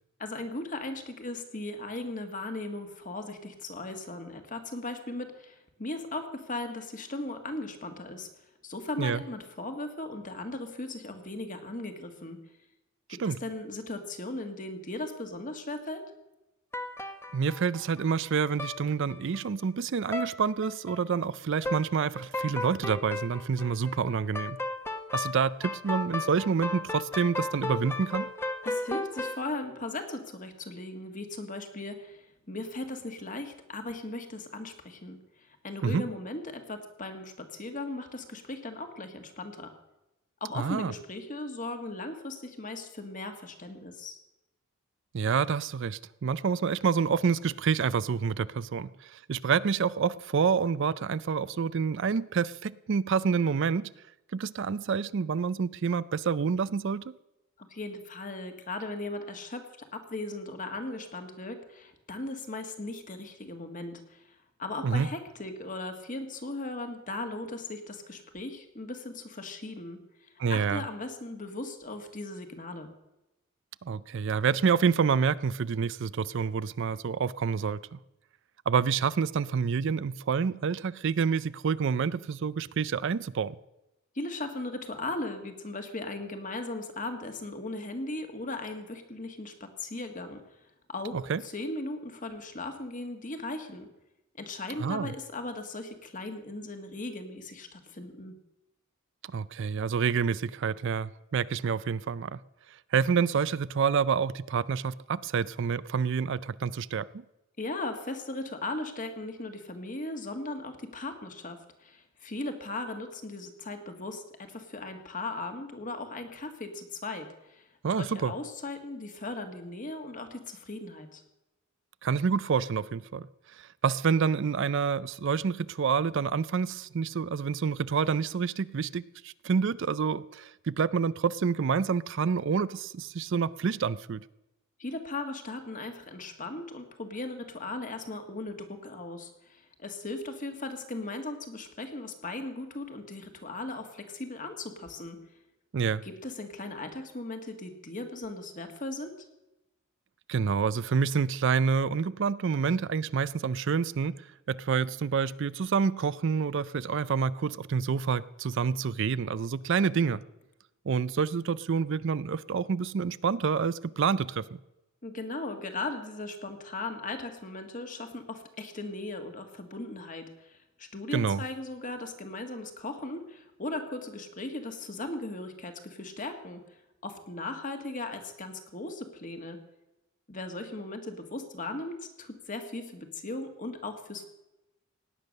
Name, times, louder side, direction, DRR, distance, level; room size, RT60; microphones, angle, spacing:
voice 1, 0.2-8.3 8.6-12.4 13.1-16.0 28.6-39.7 40.4-44.2 57.6-59.6 59.9-70.0 70.5-72.9 84.2-90.4 90.9-93.9 94.4-98.4 107.6-117.7 118.0-121.2 134.8-145.2 146.0-149.1 165.0-179.6 180.3-184.2, left 2 dB, 40° left, 6 dB, 1.8 m, -38 dB
sound 1, 16.7-18.3 18.6-18.8 19.1-19.6 20.1-20.3 20.6-21.2 21.6-21.8 22.2-29.4, left 2 dB, 10° left, 1.0 m, -34 dB
voice 2, 17.3-24.6 25.1-28.3 35.8-36.0 40.6-40.9 45.1-53.9 54.3-57.2 64.8-65.1 70.4-70.8 73.8-78.0 78.7-83.5 91.1-91.4 94.8-95.1 99.3-102.4 102.9-107.2 117.8-118.3 122.0-123.3 123.6-134.2 145.7-146.0 150.3-154.1 154.5-160.2 160.9-164.6 171.1-171.4, right 6 dB, 60° right, 18 dB, 0.4 m, -28 dB
17.5 x 9.9 x 6.5 m, 0.95 s
head